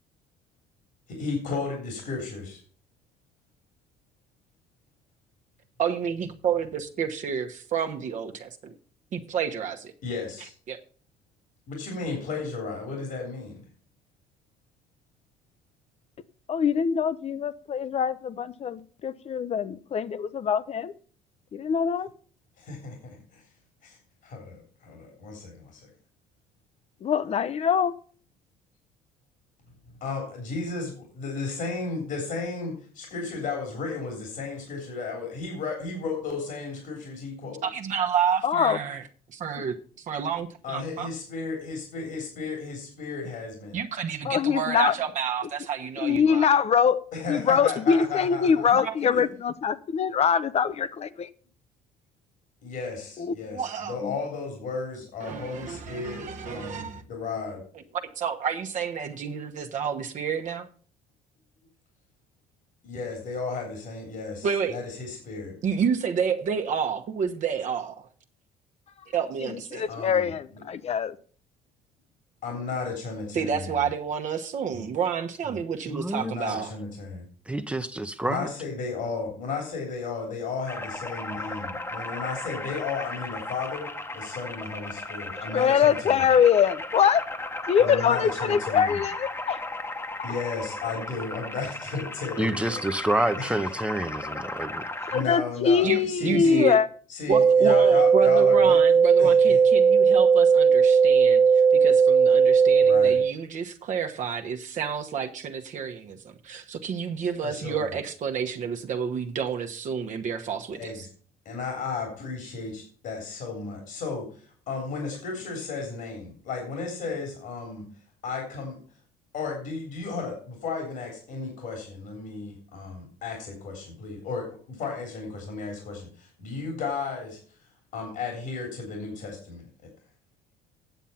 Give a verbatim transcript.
He quoted the scriptures. Oh, you mean he quoted the scripture from the Old Testament? He plagiarized it. Yes. Yeah. What you mean plagiarize? What does that mean? Oh, you didn't know Jesus plagiarized a bunch of scriptures and claimed it was about him? You didn't know that? Hold up, hold up. One second, one second. Well, now you know. Uh, Jesus, the, the same the same scripture that was written was the same scripture that was, he wrote. He wrote those same scriptures. He quoted. Oh, he's been alive oh. for for for a long time. Uh, his, his spirit, his spirit, his spirit, his spirit has been. You couldn't even oh, get the word not, out your mouth. That's how you know you. He lied. not wrote. He wrote. He's saying he wrote the original Testament. Ron, is that what you're claiming? Yes, yes. Wow. So all those words are Holy Spirit um, derived. Wait, wait, so are you saying that Jesus is the Holy Spirit now? Yes, they all have the same. Yes, wait, wait. That is his spirit. You you say they they all. Who is they all? Help me understand. Trinitarian, um, I guess. I'm not a Trinitarian. See, that's why I didn't want to assume. Ron, tell me what you was talking about. He just described. When I say they all, when I say they all, they all have the same name. And when I say they all, I mean the Father, the Son, and the Holy Spirit. Trinitarian. What? Do you even know what Trinitarian is? Yes, I do. I'm not Trinitarian. You just described Trinitarianism. No, no. You, you did. See, well, well, Brother Ron, Brother Ron, can, can you help us understand? Because from the understanding right. that you just clarified, it sounds like Trinitarianism. So can you give us sure. your explanation of it so that way we don't assume and bear false witness? And, and I, I appreciate that so much. So um, when the scripture says name, like when it says um, I come, or do you, do you, hold up, before I even ask any question, let me um, ask a question, please. Or before I answer any question, let me ask a question. Do you guys um, adhere to the New Testament?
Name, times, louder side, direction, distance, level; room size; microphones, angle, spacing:
voice 1, 1.1-2.6 10.0-10.5 11.7-13.6 22.6-23.4 23.8-24.0 24.2-25.9 30.0-37.7 40.6-43.8 47.1-48.7 49.1-49.2 52.6-57.6 62.8-65.5 69.9-70.3 72.4-73.8 74.7-74.8 76.1-77.2 78.2-86.2 87.8-88.9 90.2-92.9 93.4-93.5 95.1-96.7 97.1-98.8 99.2-99.6 102.8-103.2 107.4-107.9 110.8-111.1 111.5-117.9 118.2-118.8 119.3-127.4 127.9-129.9, left 4 dB, 75° left, 3.6 m, -34 dB
voice 2, 5.8-8.7 9.1-9.9 10.7-10.8 37.6-39.0 39.3-41.1 43.7-46.6 48.7-48.9 53.5-53.9 55.2-57.0 58.2-60.7 64.4-64.8 65.6-68.1 69.1-69.9 73.3-76.7 95.8-96.8 97.3-111.1, right 7 dB, 60° right, 1.1 m, -30 dB
voice 3, 16.5-20.9 21.5-22.1 27.0-27.9 38.4-38.8 44.2-44.9 46.0-51.3 53.2-53.3 54.0-54.2 69.4-71.2 85.5-87.2 87.7-89.6 95.1-96.9, left 7 dB, 45° left, 0.7 m, -23 dB
voice 4, 75.9-76.6 77.5-78.5 92.4-94.8, right 1 dB, 10° right, 0.8 m, -28 dB
sound 1, 80.7-95.2, left 2 dB, 15° left, 1.0 m, -36 dB
sound 2, 97.3-103.3, right 6 dB, 25° right, 0.4 m, -17 dB
9.3 x 7.2 x 5.7 m
cardioid pair, 100°, 15 cm